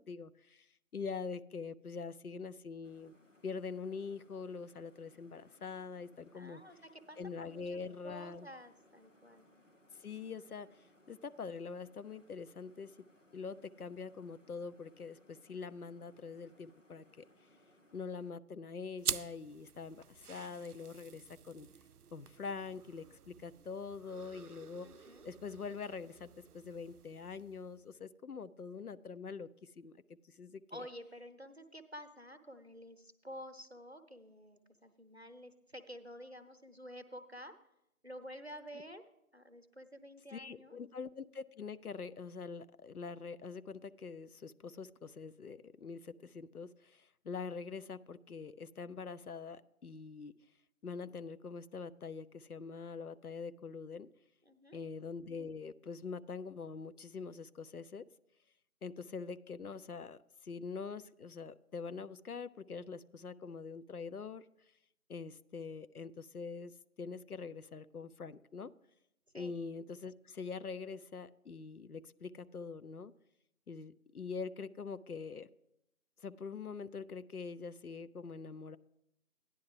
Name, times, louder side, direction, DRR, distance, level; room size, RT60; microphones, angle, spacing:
voice 1, 0.0-3.1 3.4-6.6 7.2-8.5 10.0-12.9 13.3-17.3 17.9-21.7 22.1-30.0 30.3-30.9 40.3-50.3 50.8-54.1 54.7-58.1 58.8-64.5 65.1-66.7 67.0-68.7 69.3-73.1 73.7-75.5 76.2-78.8, left 5 dB, 80° left, 15 dB, 0.6 m, -44 dB
sound 1, 2.8-18.3, left 1 dB, 55° left, 1.0 m, -67 dB
voice 2, 6.3-9.5 24.8-25.3 30.7-37.5 38.0-39.0 39.3-40.8 54.5-54.8 69.3-69.5, equal, 45° right, 8 dB, 0.8 m, -50 dB
sound 2, 19.0-28.0, right 7 dB, 90° right, 0.5 m, -46 dB
13.5 x 10.0 x 3.3 m, 0.83 s
figure-of-eight pair, 180°, 44 cm